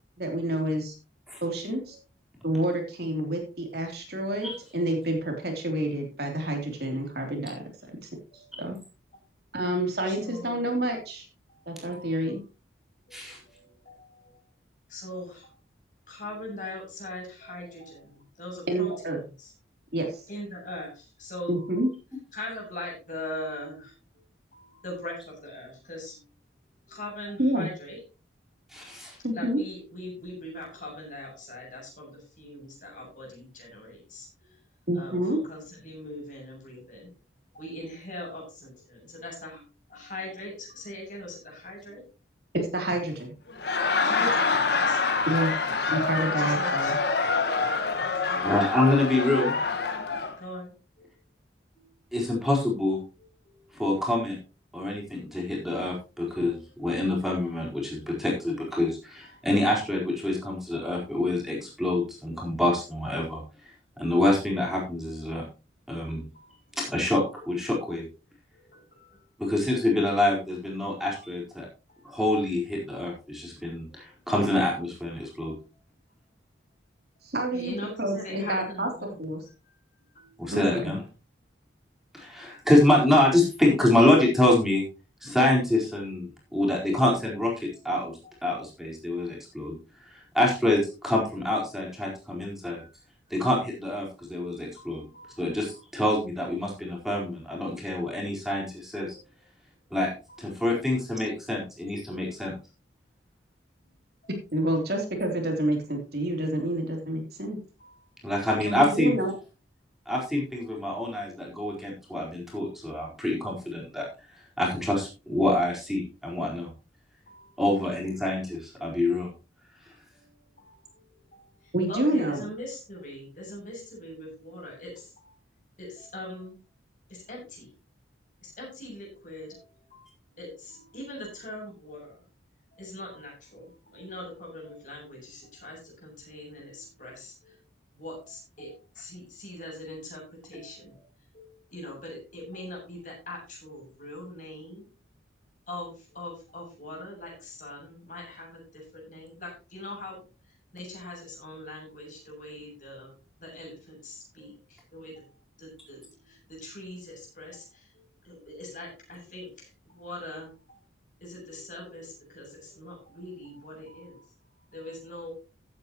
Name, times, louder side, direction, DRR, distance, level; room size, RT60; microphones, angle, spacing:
voice 1, 0.2-0.9 1.4-2.0 2.4-8.0 8.6-8.8 9.5-11.3 11.7-12.4 18.7-19.2 19.9-20.2 21.5-21.9 27.4-27.7 29.2-29.6 34.9-35.4 42.5-43.3 45.3-45.5 45.9-47.0 77.2-77.7 78.0-78.9 79.2-79.4 80.5-80.9 104.5-107.6 108.6-109.3 121.7-122.4, right 1 dB, 55° right, 2 dB, 3.4 m, -28 dB
voice 2, 8.3-8.6 9.5-9.6 10.0-10.7 11.5-12.4 13.1-14.4 14.9-15.6 16.1-19.5 20.3-21.9 22.3-24.2 24.5-26.3 26.9-28.0 29.3-34.6 34.9-37.1 37.5-42.0 43.8-45.5 46.3-46.9 47.9-48.8 49.8-51.1 51.7-51.9 53.2-53.8 56.5-56.7 59.2-59.8 66.0-67.0 68.5-69.6 71.1-71.3 71.9-72.0 73.1-73.2 73.7-74.1 75.4-75.6 77.5-79.8 80.1-80.5 82.5-82.6 88.2-88.3 92.1-92.5 92.8-92.9 94.4-95.8 99.1-99.4 100.3-100.4 100.7-100.9 104.2-104.3 104.6-104.7 107.4-108.3 113.2-113.3 117.3-118.1 120.1-125.4 125.8-126.6 127.1-127.7 128.4-130.0 130.3-132.2 132.7-137.6 137.9-141.0 141.3-144.9 145.7-150.2 150.7-153.1 153.4-160.8 161.2-164.3 164.7-165.3, left 1 dB, 45° left, -1 dB, 7.5 m, -42 dB
voice 3, 28.7-29.2 48.4-49.5 52.1-53.0 53.7-54.4 54.7-63.4 64.0-65.4 65.9-66.2 66.8-68.0 69.4-71.7 72.0-75.5 80.4-81.0 82.1-84.9 85.2-88.1 88.4-89.7 90.1-92.8 93.3-95.1 95.4-99.1 99.9-100.1 100.4-102.5 108.2-109.1 110.1-114.1 114.6-116.7 117.6-119.3, left 1 dB, ahead, -3 dB, 4.5 m, -26 dB
Laughter, 43.5-50.3, left 4 dB, 60° left, 1.4 m, -26 dB
15.0 x 9.5 x 3.1 m, 0.32 s
head